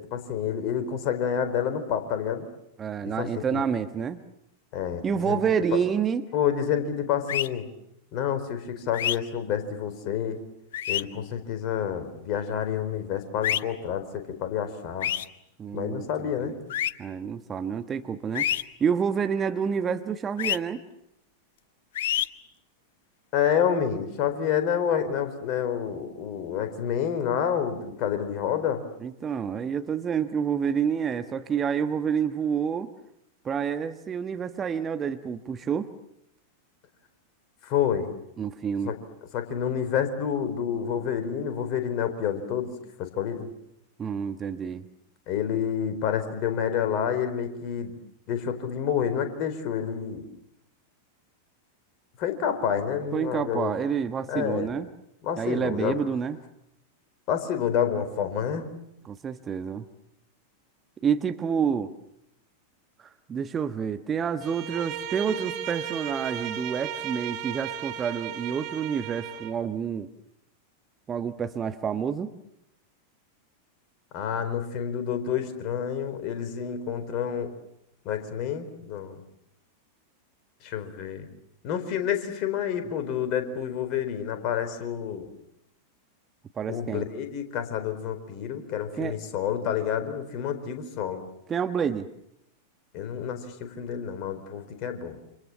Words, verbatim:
Tipo assim, ele, ele consegue ganhar dela no papo, tá ligado? É, na, assim, entra na mente, né? É. E o Wolverine... Tipo, foi dizendo que, tipo assim, não, se o Chico Xavier soubesse de você, ele com certeza viajaria no universo para lhe encontrar, não sei o que, para lhe achar. Hum, Mas não sabia, né? É, não sabe, não tem culpa, né? E o Wolverine é do universo do Xavier, né? É, homem, Xavier não é o, não é o, não é o, o X-Men lá, o cadeira de roda? Então, aí eu tô dizendo que o Wolverine é, só que aí o Wolverine voou pra esse universo aí, né? O Deadpool puxou? Foi. No filme. Só, só que no universo do, do Wolverine, o Wolverine é o pior de todos que foi escolhido. Hum, entendi. Ele parece que deu merda lá e ele meio que deixou tudo em morrer. Não é que deixou, ele... Foi incapaz, né? Foi incapaz, ele vacilou, é, né? Vacilou, aí ele é bêbado, né? Vacilou de alguma forma, né? Com certeza. E tipo, deixa eu ver, tem as outras, tem outros personagens do X-Men que já se encontraram em outro universo com algum, com algum personagem famoso? Ah, no filme do Doutor Estranho, eles se encontram no X-Men? Não. Deixa eu ver. No filme, nesse filme aí, pô, do Deadpool e Wolverine, aparece o... Aparece o quem? Blade, Caçador de Vampiro, que era um filme quem? solo, tá ligado? Um filme antigo solo. Quem é o Blade? Eu não, não assisti o filme dele não, mas o povo diz que é bom.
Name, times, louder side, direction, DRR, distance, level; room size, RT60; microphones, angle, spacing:
voice 1, 0.1-2.4 3.0-3.6 4.7-5.4 6.3-7.7 8.1-10.4 10.9-15.1 15.7-16.5 23.3-28.8 37.6-38.1 38.8-39.0 39.3-42.7 43.0-43.5 45.3-47.9 48.3-50.2 52.2-53.7 54.3-54.7 55.2-56.0 57.3-58.7 74.1-77.5 78.0-79.2 80.6-81.3 81.6-85.3 86.7-91.2 92.9-95.2, left 8 dB, 40° left, 8 dB, 4.3 m, -28 dB
voice 2, 2.8-4.2 5.0-6.2 15.6-16.6 17.0-18.5 18.8-20.8 29.0-32.9 33.4-35.9 38.4-38.9 44.0-44.8 53.1-54.9 55.4-56.4 59.0-59.8 61.0-61.9 63.3-70.1 71.1-72.3 86.6-87.0 89.0-89.2 91.5-92.1, right 7 dB, 20° right, 9 dB, 1.3 m, -28 dB
sound 1, 7.3-7.5 8.9-9.2 10.7-11.0 13.4-13.6 15.0-15.3 16.7-16.9 18.4-18.6 20.4-20.6 22.0-22.3, left 11 dB, 60° left, 1.0 m, -26 dB
Bowed string instrument, 64.4-69.6, right 9 dB, 40° right, 3.1 m, -35 dB
29.0 x 27.5 x 7.4 m, 0.79 s
figure-of-eight pair, 90°, 0 cm